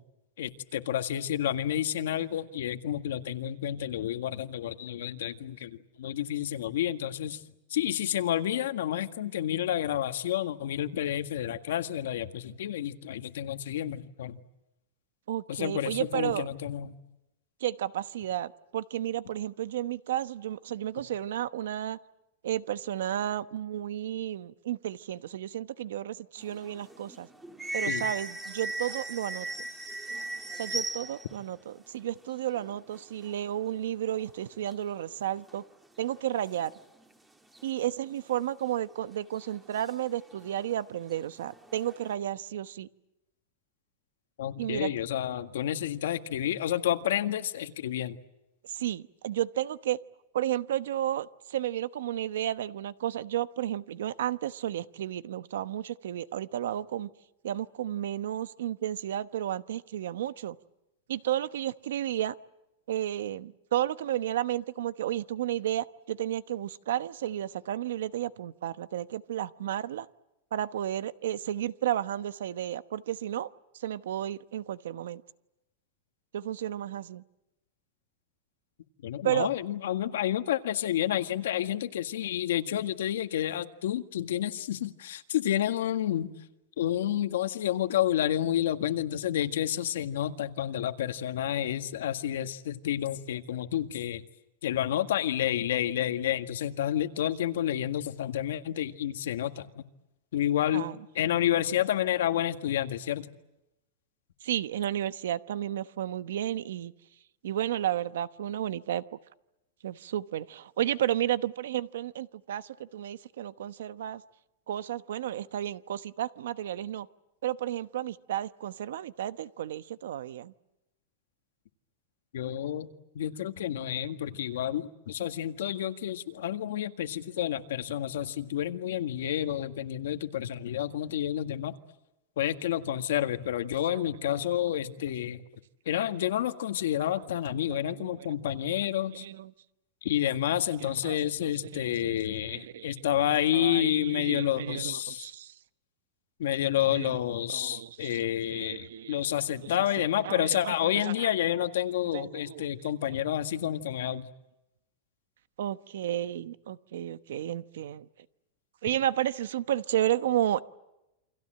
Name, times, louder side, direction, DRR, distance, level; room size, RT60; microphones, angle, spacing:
voice 1, 0.4-7.4 7.7-14.4 15.5-17.0 27.9-28.0 44.4-48.2 79.0-86.3 86.8-94.2 94.6-99.8 100.3-100.9 101.1-103.3 122.3-122.9 123.1-131.7 132.4-135.4 135.8-139.2 140.0-145.3 146.4-154.3, left 11 dB, 80° left, 9 dB, 1.8 m, -30 dB
voice 2, 15.3-16.5 17.6-22.0 22.4-27.3 27.7-29.5 30.6-35.6 36.0-36.7 37.6-42.9 44.6-44.9 48.7-50.0 50.3-57.1 57.4-60.6 61.1-62.3 62.9-70.1 70.5-73.5 73.8-75.2 76.3-77.2 79.2-79.5 100.7-101.0 104.4-106.9 107.4-109.0 109.8-114.2 114.7-117.1 117.4-120.5 137.7-138.5 139.1-139.5 140.8-142.9 143.3-145.5 146.9-147.1 147.5-148.2 148.5-149.2 149.6-151.3 152.1-152.7 155.6-158.1 158.8-160.6, right 12 dB, 80° right, 14 dB, 1.0 m, -32 dB
sound 1, 26.4-31.4 31.7-31.8 32.0-33.4 33.8-33.9 34.2-34.7 35.5-35.6 36.2-37.0 37.5-37.6 38.7-38.9 39.4-40.8 41.1-42.1, right 2 dB, 5° right, 1.8 m, -38 dB
29.0 x 25.0 x 7.7 m, 0.92 s
supercardioid pair, 180°, 0 cm